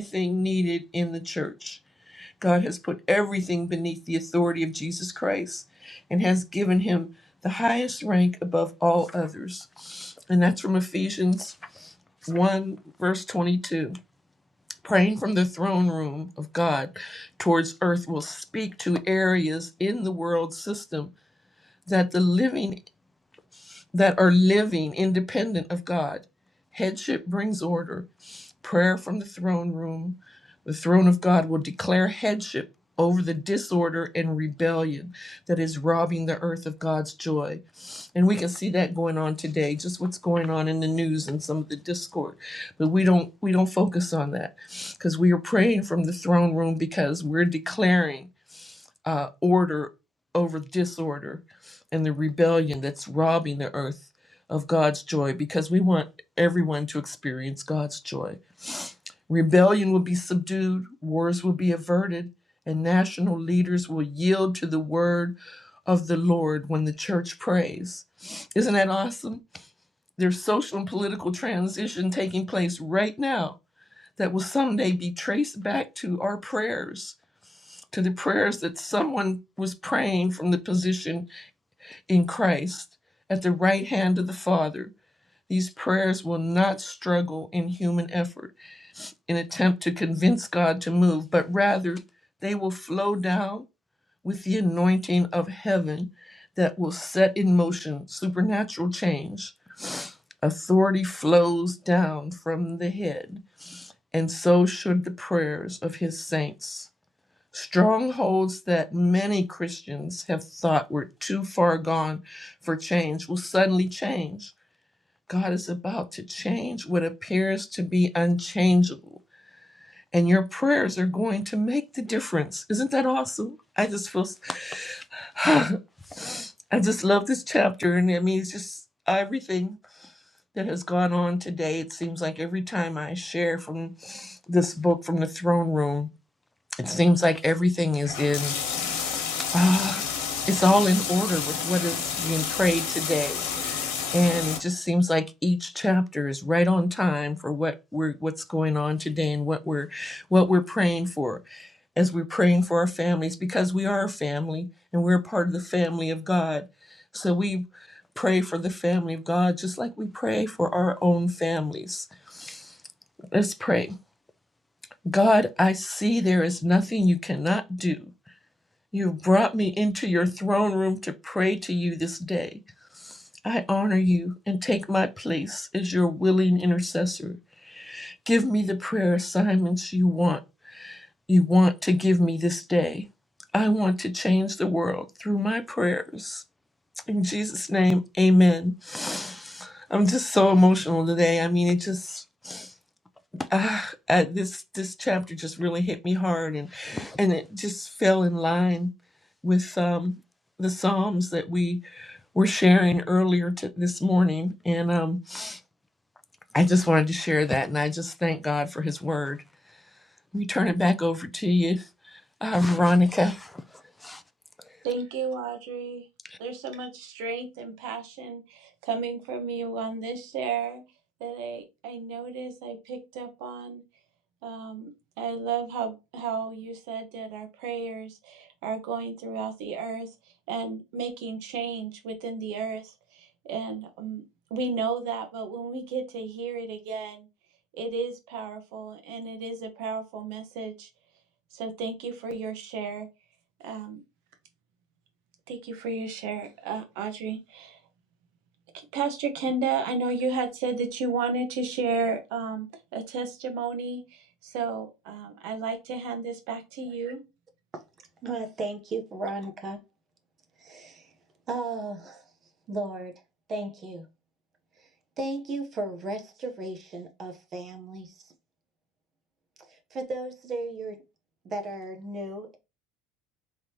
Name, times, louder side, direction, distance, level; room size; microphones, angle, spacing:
voice 1, 0.0-1.8 2.1-7.1 7.4-11.9 12.2-14.0 14.8-21.1 21.9-22.8 23.7-26.2 26.7-30.2 30.7-32.7 33.0-48.8 49.0-49.9 50.3-51.4 51.7-53.9 54.5-56.1 56.4-58.9 59.3-62.3 62.7-69.4 70.2-73.5 74.2-77.1 77.7-81.5 81.8-82.8 83.3-84.9 85.5-92.0 92.4-93.6 94.2-99.5 99.8-100.1 100.4-106.9 107.5-114.5 115.3-119.0 120.1-125.8 126.1-128.8 129.1-130.1 130.6-136.1 136.7-140.0 140.5-143.9 144.1-151.7 152.0-156.7 157.1-162.7 163.3-164.0 165.0-168.1 168.9-172.6 173.0-177.4 177.7-183.1 183.5-186.4 187.1-192.7 193.3-198.9 199.4-200.2 200.6-205.6 206.5-209.4 210.3-211.9 212.1-213.6 214.0-214.2, left 1 dB, 5° left, 0.4 m, -25 dB
sound 1, 138.0-144.6, left 7 dB, 80° left, 1.4 m, -30 dB
voice 2, 214.8-216.1 216.4-220.8 221.2-223.8 224.4-224.9 225.2-230.1 230.5-234.2 234.5-237.3 237.7-240.9 241.5-243.1 243.6-244.0 245.5-247.8 248.7-252.7 252.9-257.2, right 4 dB, 75° right, 1.1 m, -32 dB
voice 3, 258.2-259.8 260.6-261.1 261.5-262.2 262.7-263.1 263.5-264.1 264.8-264.9 265.2-268.3 269.6-271.0 271.4-272.6, right 2 dB, 30° right, 0.8 m, -35 dB
3.7 x 3.2 x 2.8 m
cardioid pair, 145°, 0 cm